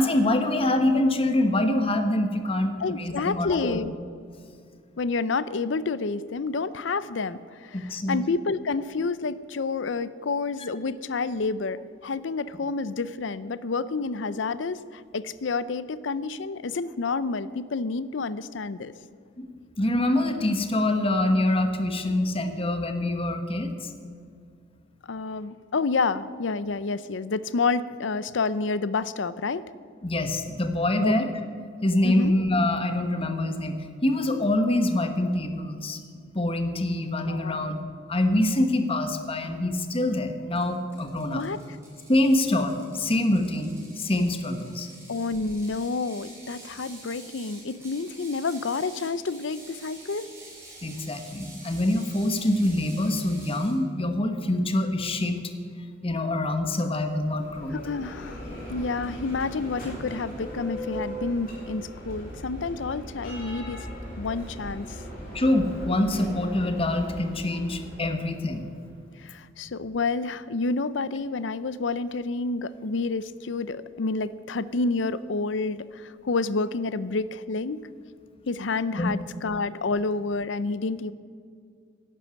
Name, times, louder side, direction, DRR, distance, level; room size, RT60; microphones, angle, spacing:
voice 1, 0.0-3.8 7.7-8.2 10.6-10.7 19.4-19.5 19.8-23.9 30.0-31.3 31.8-36.0 36.3-37.8 38.1-41.4 42.1-44.9 50.8-55.4 56.0-57.7 65.3-68.7 79.0-79.1, left 1 dB, 30° left, 7 dB, 1.2 m, -25 dB
voice 2, 2.8-4.0 5.0-18.9 25.1-29.6 31.0-31.2 32.0-32.3 37.3-37.7 41.3-41.8 45.1-50.3 57.7-63.9 64.2-65.0 69.2-77.8 78.5-81.1, left 4 dB, 75° left, 16 dB, 0.6 m, -29 dB
Ratchet pawl, 40.5-53.8, right 2 dB, 15° right, 4.5 m, -48 dB
Bell, 57.1-68.9, equal, 50° left, 4.2 m, -39 dB
11.5 x 11.0 x 8.9 m, 2.2 s
head